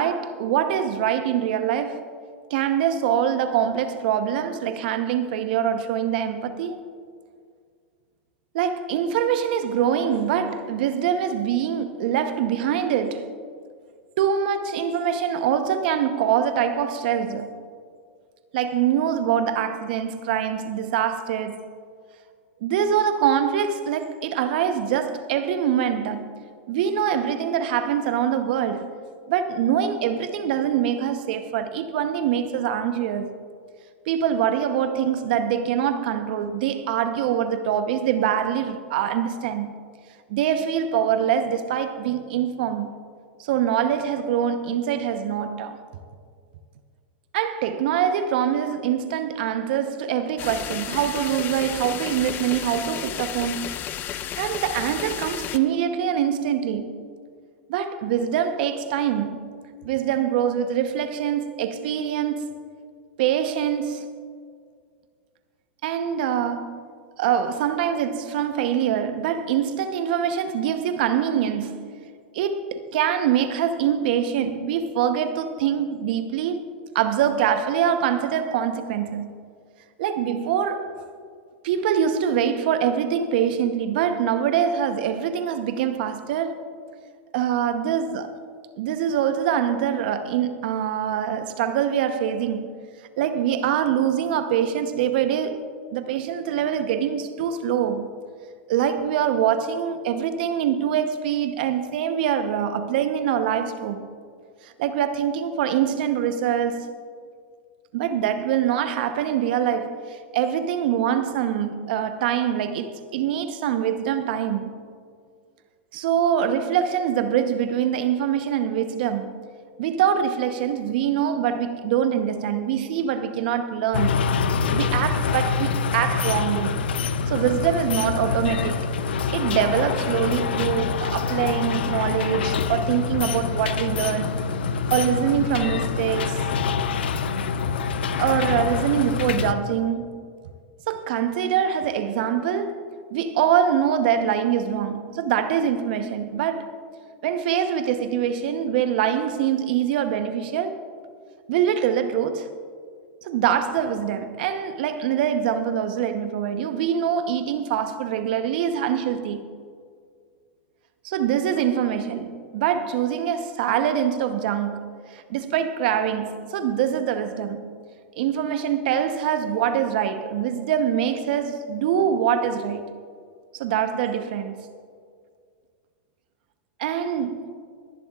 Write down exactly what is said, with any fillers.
Right? What is right in real life? Can they solve the complex problems like handling failure or showing the empathy? Like information is growing, but wisdom is being left behind it. Too much information also can cause a type of stress, like news about the accidents, crimes, disasters. These are the conflicts, like it arrives just every moment. We know everything that happens around the world, but knowing everything doesn't make us safer, it only makes us anxious. People worry about things that they cannot control. They argue over the topics they barely uh, understand. They feel powerless despite being informed. So, knowledge has grown, insight has not. And technology promises instant answers to every question: how to lose weight, how to invest money, how to fix a phone. And the answer comes immediately and instantly. But wisdom takes time. Wisdom grows with reflections, experience, patience, and uh, uh, sometimes it's from failure. But instant information gives you convenience. It can make us impatient. We forget to think deeply, observe carefully, or consider consequences. Like before, people used to wait for everything patiently, but nowadays, has everything has become faster. Uh, this this is also the another uh, in uh, struggle we are facing. Like we are losing our patience day by day. The patience level is getting too slow. Like we are watching everything in two x speed, and same we are uh, applying in our lives too. Like we are thinking for instant results, but that will not happen in real life. Everything wants some uh, time. Like it's it needs some wisdom time. So, reflection is the bridge between the information and wisdom. Without reflections, we know but we don't understand. We see but we cannot learn. We act but we act wrongly. So, wisdom is not automatic. It develops slowly through applying knowledge or thinking about what we learn or listening from mistakes or uh, listening before judging. So, consider as an example, we all know that lying is wrong. So that is information. But when faced with a situation where lying seems easy or beneficial, will we tell the truth? So that's the wisdom. And like another example also, let me provide you. We know eating fast food regularly is unhealthy. So this is information. But choosing a salad instead of junk, despite cravings. So this is the wisdom. Information tells us what is right. Wisdom makes us do what is right. So that's the difference. And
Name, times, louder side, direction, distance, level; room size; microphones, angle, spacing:
voice 1, 0.0-2.0 2.5-6.8 8.5-13.4 14.2-17.7 18.5-21.7 22.6-29.0 29.3-33.4 34.1-39.9 40.3-43.0 43.4-45.8 47.3-53.7 54.4-57.1 57.7-59.5 59.8-62.5 63.2-64.1 65.8-66.9 67.2-72.0 72.3-79.4 80.0-81.0 81.6-86.6 87.3-88.4 88.8-92.8 93.2-98.1 98.7-104.2 104.6-107.0 107.9-114.8 115.9-119.4 119.8-124.3 124.7-126.8 127.3-128.9 129.3-134.4 134.9-136.5 138.0-140.1 140.9-142.8 143.1-146.8 147.2-150.8 151.5-152.5 153.2-159.6 161.0-167.8 168.2-173.0 173.5-174.7 176.8-177.5, right 9 dB, 65° right, 0.8 m, -24 dB
sound 1, 50.4-55.6, left 10 dB, 40° left, 0.7 m, -33 dB
sound 2, 123.9-139.5, left 5 dB, 80° left, 0.6 m, -25 dB
25.0 x 10.5 x 2.4 m
hypercardioid pair, 105°, 6 cm